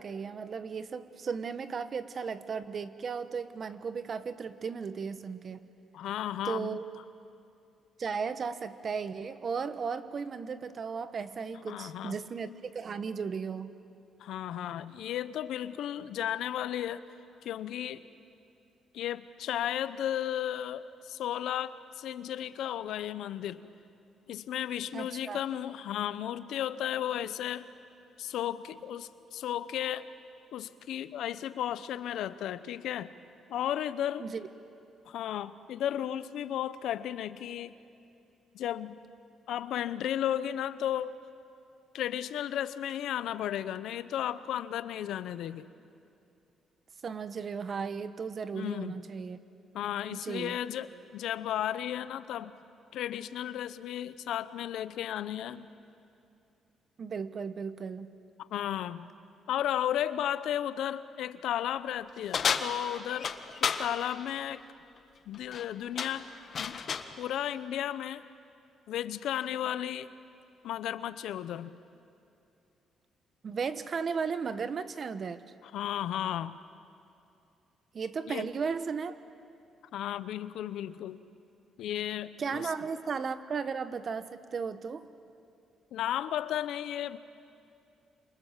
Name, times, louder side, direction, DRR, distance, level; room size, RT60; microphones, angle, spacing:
voice 1, 0.0-5.6 6.4-6.9 8.0-13.7 24.9-25.4 34.2-34.5 47.0-49.4 50.1-50.6 57.0-58.1 73.4-75.4 77.9-79.2 82.4-85.1, right 5 dB, 45° right, 12 dB, 1.3 m, -35 dB
voice 2, 5.9-6.8 11.7-12.2 14.2-17.0 17.4-18.0 18.9-23.7 24.3-27.6 28.2-30.1 30.5-33.1 33.5-34.3 35.1-37.7 38.5-39.0 39.5-41.2 41.9-45.7 48.5-49.0 49.7-52.5 52.9-55.7 58.5-59.1 59.5-63.3 63.6-64.6 65.3-66.3 66.5-66.8 67.2-68.2 68.9-70.1 70.6-71.8 75.6-76.6 78.3-78.5 79.9-81.2 81.8-82.7 85.9-87.2, left 11 dB, 80° left, 14 dB, 0.9 m, -34 dB
sound 1, 62.3-63.9 65.3-65.6 66.0-67.1, left 6 dB, 50° left, 1.5 m, -31 dB
28.5 x 27.0 x 7.5 m, 2.6 s
cardioid pair, 90°, 0 cm